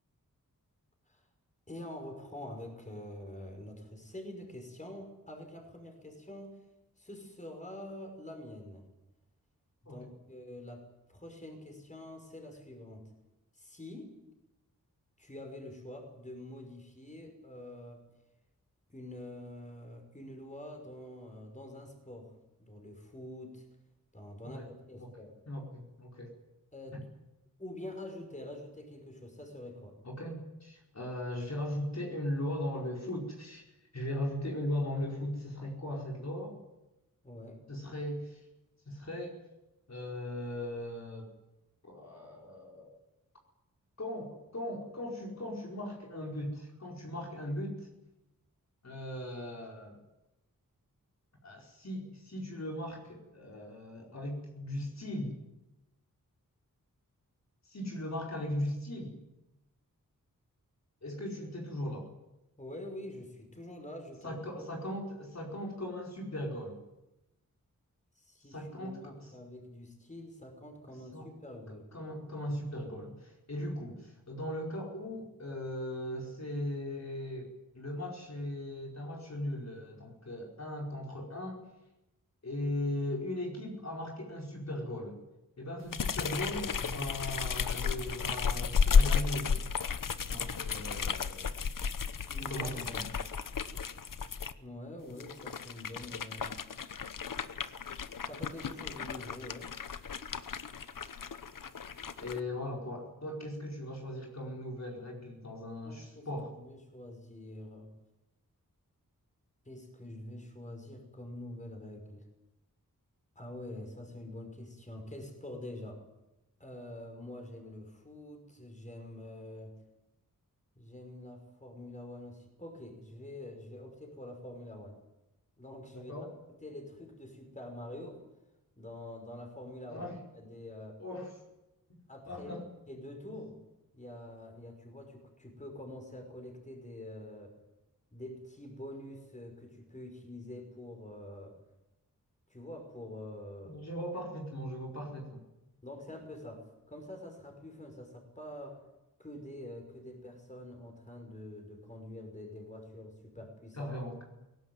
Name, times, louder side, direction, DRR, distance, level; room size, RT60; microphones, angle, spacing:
voice 1, 1.7-6.6 7.0-8.8 9.8-13.1 13.5-14.2 15.2-18.0 18.9-23.7 24.1-25.3 26.7-27.0 27.6-30.0 37.2-37.6 62.6-64.6 68.2-71.9 92.3-93.2 94.6-96.5 98.2-99.7 105.8-107.9 109.6-112.3 113.4-116.0 116.6-119.8 120.8-125.0 125.6-126.1 126.6-128.2 128.8-130.1 130.3-131.0 132.1-132.6 132.9-133.6 133.9-137.5 138.1-141.6 142.5-143.8 145.8-148.8 149.2-154.1, left 1 dB, 20° left, 4 dB, 5.7 m, -46 dB
voice 2, 25.5-26.3 26.9-27.0 30.0-33.6 33.9-36.5 37.7-38.4 38.8-39.4 39.9-41.3 41.8-42.9 44.0-47.9 48.8-50.0 51.4-55.4 57.6-59.2 61.0-62.1 64.2-66.8 68.5-69.3 71.1-71.3 71.7-81.6 82.4-85.2 85.6-89.6 90.2-91.5 92.4-93.0 102.2-106.5 125.9-126.3 129.9-130.2 131.0-131.3 132.3-132.6 143.6-145.4 153.7-154.2, left 1 dB, 50° left, -1 dB, 4.9 m, -38 dB
sound 1, 85.9-94.5 95.1-102.4, left 6 dB, 70° left, 1.1 m, -33 dB
22.5 x 18.5 x 9.4 m, 0.96 s
wide cardioid pair, 90°, 34 cm